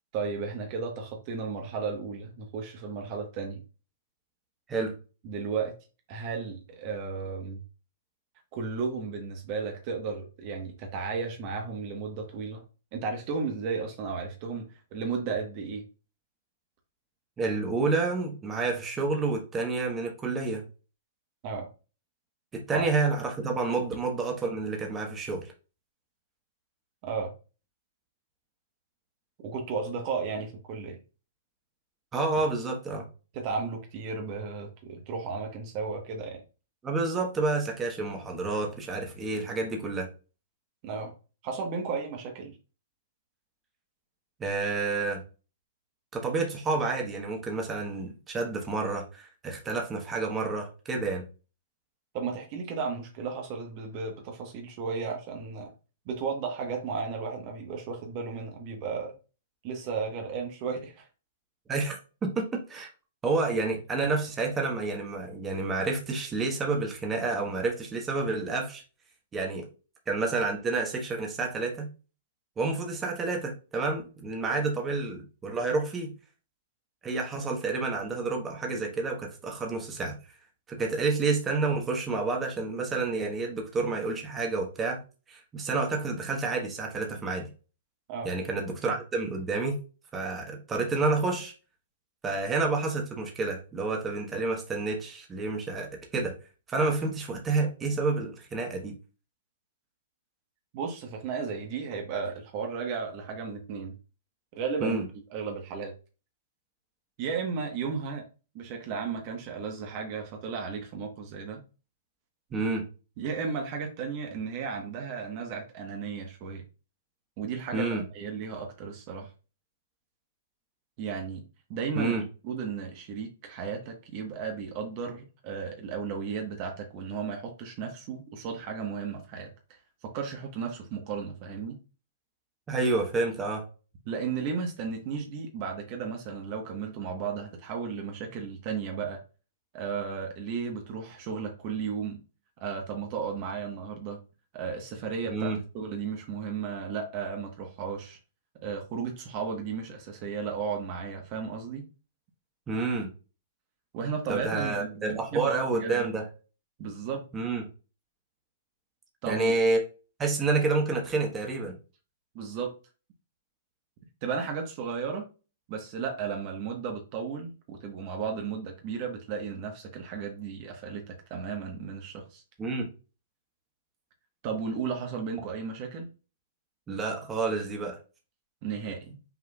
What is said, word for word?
طيب احنا كده تخطينا المرحلة الأولى، نخش في المرحلة التانية. حلو. دلوقتي هل آم، كلهم بالنسبة لك تقدر يعني تتعايش معاهم لمدة طويلة؟ انت عرفتهم ازاي اصلا، او عرفتهم لمدة قد ايه؟ الأولى معايا في الشغل والتانية من الكلية. اه. التانية اه. هي أنا أعرفها طبعا مدة مدة أطول من اللي كانت معايا في الشغل. اه. وكنتوا اصدقاء يعني في الكلية؟ اه اه بالظبط اه. تتعاملوا كتير، بتروحوا اماكن سوا كده يعني؟ آه، بالظبط بقى سكاشن محاضرات مش عارف ايه الحاجات دي كلها. اه. حصل بينكم اي مشاكل؟ آه كطبيعة صحاب عادي يعني ممكن مثلا شد في مرة، اختلفنا في حاجة مرة كده يعني. طب ما تحكي لي كده عن مشكلة حصلت ب- ب- بتفاصيل شوية، عشان بتوضح حاجات معينة الواحد ما بيبقاش واخد باله منها، بيبقى لسه غرقان شوية. أيوة. هو يعني انا نفسي ساعتها انا ما يعني ما يعني ما عرفتش ليه سبب الخناقه او ما عرفتش ليه سبب القفش يعني. كان مثلا عندنا سيكشن الساعه ثلاثة وهو المفروض الساعه ثلاثة تمام الميعاد الطبيعي واللي هيروح فيه. هي حصل تقريبا عندها دروب او حاجه زي كده وكانت تتاخر نص ساعه. فكانت قالت لي استنى ونخش مع بعض عشان مثلا يعني ايه الدكتور ما يقولش حاجه وبتاع. بس انا وقتها كنت دخلت عادي الساعه ثلاثة في ميعادي. اه. يعني كان الدكتور عدى من قدامي فاضطريت ان انا اخش. فهنا بقى حصلت المشكله اللي هو طب انت ليه ما استنيتش ليه مش عارف كده. فانا ما فهمتش وقتها ايه سبب الخناقه دي. بص، في خناقة زي دي هيبقى الحوار راجع لحاجة من اتنين، غالبا يعني امم. في أغلب الحالات. يا إما يومها بشكل عام ما كانش ألذ حاجة فطلع عليك في موقف زي ده، امم. يا إما الحاجة التانية إن هي عندها نزعة أنانية شوية، ودي الحاجة اللي أنا امم. ميال ليها أكتر الصراحة. يعني دايما امم. المفروض ان شريك حياتك يبقى بيقدر آه، الاولويات بتاعتك، وان هو ما يحطش نفسه قصاد حاجة مهمة في حياتك، فكرش يحط نفسه في مقارنة، فاهمني؟ ايوه فهمت اه. لان ليه ما استنتنيش دي بعد كده مثلا لو كملتوا مع بعض هتتحول لمشاكل تانية بقى. آه ليه بتروح شغلك كل يوم؟ آه طب ما تقعد معايا النهاردة. آه السفرية بتاعت امم. الشغل دي مش مهمة، لا آه ما تروحهاش. آه خروجة صحابك دي مش أساسية، لا اقعد معايا، فاهم قصدي؟ امم. واحنا طب ده بطبيعتنا ده يبقى بنحب حوار قوي الحاجات قدام دي. ده. بالظبط. امم. يعني طب. حاسس ان انا كده ممكن اتخنق تقريبا. بالظبط. تبقى انا حاجات صغيرة، بس لا لما المدة بتطول وتبقوا مع بعض المدة كبيرة بتلاقي نفسك الحاجات دي قفلتك تماما من الشخص. امم. طب والأولى حصل بينكم أي مشاكل؟ لا خالص دي بقى. نهائي؟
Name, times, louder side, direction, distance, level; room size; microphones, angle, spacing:
voice 1, 0.1-3.6 5.2-5.7 6.1-7.6 8.5-12.6 12.9-15.9 21.4-21.7 22.7-22.8 27.0-27.3 29.4-31.0 33.3-36.4 40.8-41.1 41.4-42.6 52.1-55.7 56.1-59.2 59.6-61.1 88.1-88.3 100.7-104.0 104.5-105.0 105.3-105.9 107.2-108.2 108.5-111.6 113.2-116.6 117.4-119.3 121.0-121.4 121.7-122.2 122.4-129.5 130.0-131.8 134.0-139.2 139.7-142.2 142.6-144.2 144.5-148.2 148.6-151.8 153.9-156.1 156.8-157.2 159.2-159.5 162.3-162.7 164.2-165.3 165.7-172.4 174.4-176.1 178.6-179.2, right 5 dB, 40° right, 1.1 m, -34 dB
voice 2, 17.4-20.6 22.5-25.5 32.1-33.1 36.8-40.1 44.4-45.2 46.1-51.2 61.7-62.9 63.2-68.8 69.3-69.7 70.1-71.9 72.6-76.1 77.0-80.2 80.8-85.0 85.3-87.5 88.2-89.8 90.1-91.5 92.2-96.4 96.7-98.9 104.8-105.0 112.5-112.8 117.7-118.0 121.9-122.2 132.7-133.6 145.3-145.6 152.7-153.1 154.3-156.2 157.3-157.7 159.3-159.8 160.2-161.7 172.6-172.9 176.9-178.0, right 3 dB, 20° right, 1.2 m, -29 dB
5.9 x 3.6 x 2.3 m
figure-of-eight pair, 115°, 0 cm